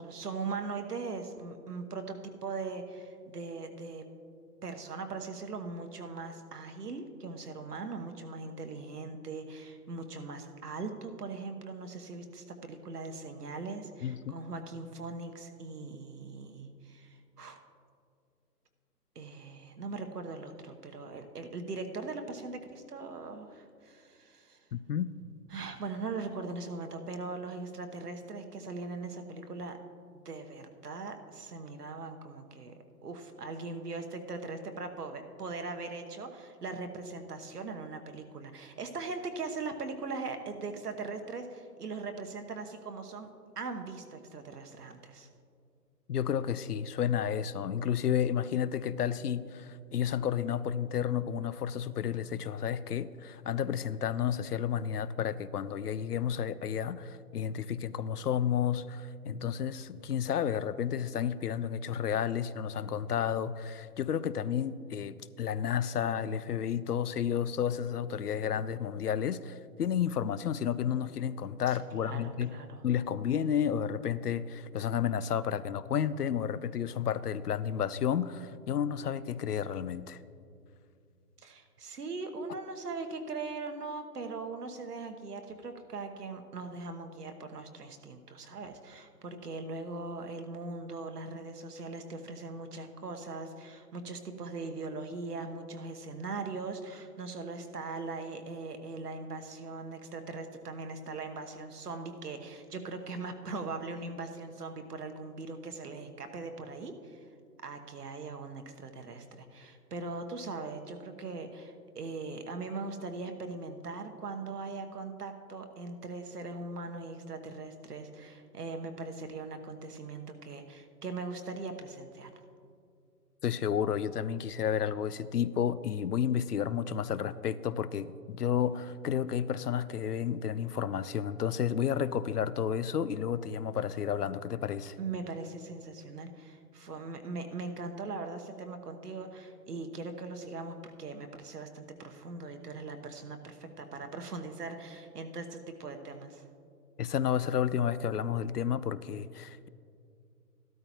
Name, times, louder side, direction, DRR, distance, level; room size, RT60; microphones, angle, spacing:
voice 1, 0.0-4.1 4.6-17.6 19.1-24.6 25.5-29.8 30.1-32.7 33.0-43.3 43.6-45.3 71.7-72.8 81.4-107.2 107.6-122.3 135.0-146.4, right 3 dB, 70° right, 6 dB, 1.2 m, -40 dB
voice 2, 14.0-14.4 24.7-25.1 46.1-72.6 72.8-80.2 123.4-135.0 147.0-149.7, left 8 dB, 70° left, 17 dB, 0.6 m, -31 dB
14.0 x 12.5 x 3.0 m, 2.4 s
figure-of-eight pair, 140°, 49 cm